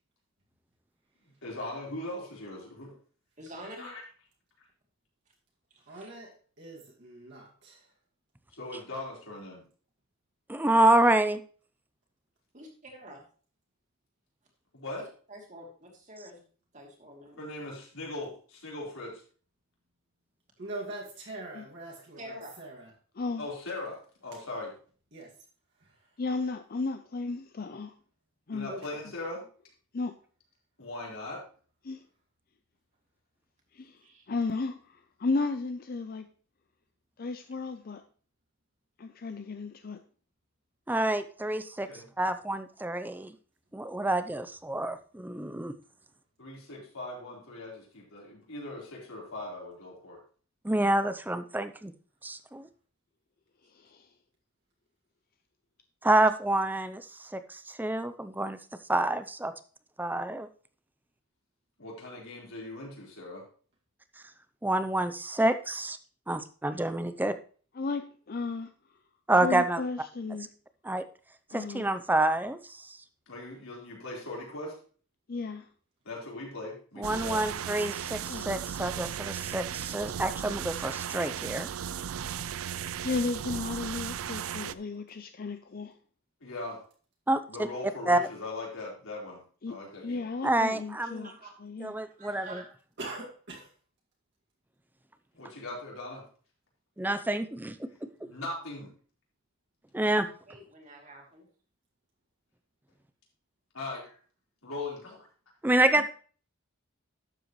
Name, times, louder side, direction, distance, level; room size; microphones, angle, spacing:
voice 1, 1.4-3.0 3.8-4.0 8.5-9.6 14.7-15.0 17.4-19.2 23.4-24.7 28.5-29.4 30.8-31.4 41.9-42.1 46.4-50.2 61.8-63.4 73.3-74.7 76.0-77.4 86.4-86.8 87.5-89.4 89.7-90.2 95.3-96.2 98.2-98.9 103.7-104.1 104.6-105.3, left 2 dB, 80° left, 4.2 m, -40 dB
voice 2, 3.4-3.9 5.7-6.1 12.5-13.2 15.0-16.4 16.7-17.4 22.2-22.5 34.0-34.3 91.1-91.5 92.2-92.6 100.5-101.5, right 1 dB, 35° right, 2.7 m, -47 dB
voice 3, 5.9-7.9 20.6-22.9 25.1-25.3 25.8-26.0 28.7-29.0 93.0-93.7, right 2 dB, 55° right, 2.2 m, -43 dB
voice 4, 10.5-11.4 40.9-41.9 42.2-43.3 43.7-45.7 50.6-51.9 52.2-52.7 56.0-57.1 57.3-58.6 58.9-59.5 60.0-60.5 64.6-66.0 66.3-67.3 69.3-69.8 70.8-71.0 71.5-73.0 77.0-81.7 87.3-87.7 88.1-88.2 90.4-91.3 91.8-92.5 97.0-97.9 99.9-100.3 105.6-106.1, right 1 dB, 10° right, 0.5 m, -27 dB
voice 5, 23.2-23.5 26.2-27.9 28.5-28.7 29.9-30.1 31.8-32.0 33.7-34.0 34.3-36.3 37.2-38.0 39.0-40.0 53.7-54.1 67.7-68.7 69.4-70.5 71.5-71.9 75.3-75.7 78.3-78.5 83.0-85.9 89.6-91.3 91.6-91.9, left 3 dB, 45° left, 0.5 m, -34 dB
sound 1, 77.0-84.7, right 9 dB, 85° right, 0.4 m, -36 dB
11.5 x 7.7 x 3.1 m
head